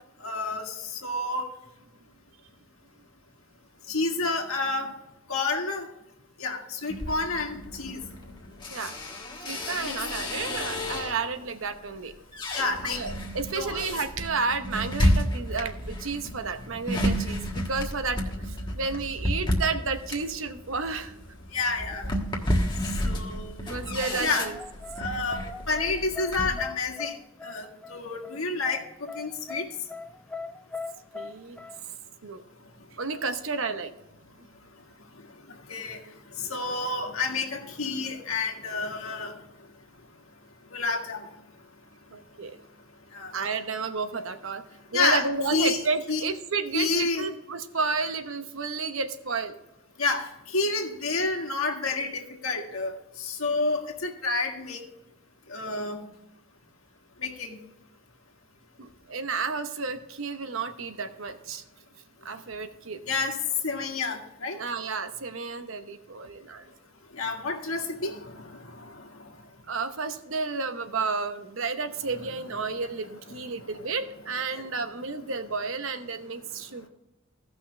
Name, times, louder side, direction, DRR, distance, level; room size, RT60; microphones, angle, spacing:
voice 1, 0.2-1.5 3.9-4.9 5.3-5.8 6.4-8.0 9.8-9.9 12.5-13.0 13.5-13.8 21.5-22.1 23.0-23.5 24.2-24.5 25.0-27.1 27.4-28.8 29.2-29.6 35.7-36.0 36.4-39.4 40.7-41.2 43.1-43.3 44.9-45.2 45.5-46.2 46.7-47.3 50.0-50.2 50.5-52.9 53.2-54.8 55.5-56.0 57.2-57.6 63.1-63.4 63.6-64.6 67.2-68.5 74.5-74.6, left 3 dB, 75° left, 2 dB, 1.7 m, -29 dB
sound 1, 6.9-11.4 11.9-26.6, equal, 20° left, 1.3 m, -31 dB
voice 2, 9.5-12.1 12.8-21.2 23.6-24.6 31.1-31.6 32.2-32.4 32.9-33.9 42.1-42.6 43.3-44.6 44.9-49.6 58.8-61.6 62.2-63.0 64.6-66.6 69.7-76.9, right 4 dB, 65° right, 9 dB, 0.9 m, -31 dB
Door System Speaker makes feedback sounds, 24.1-31.9, left 4 dB, 5° left, 0.4 m, -41 dB
16.5 x 6.0 x 3.3 m, 0.94 s
head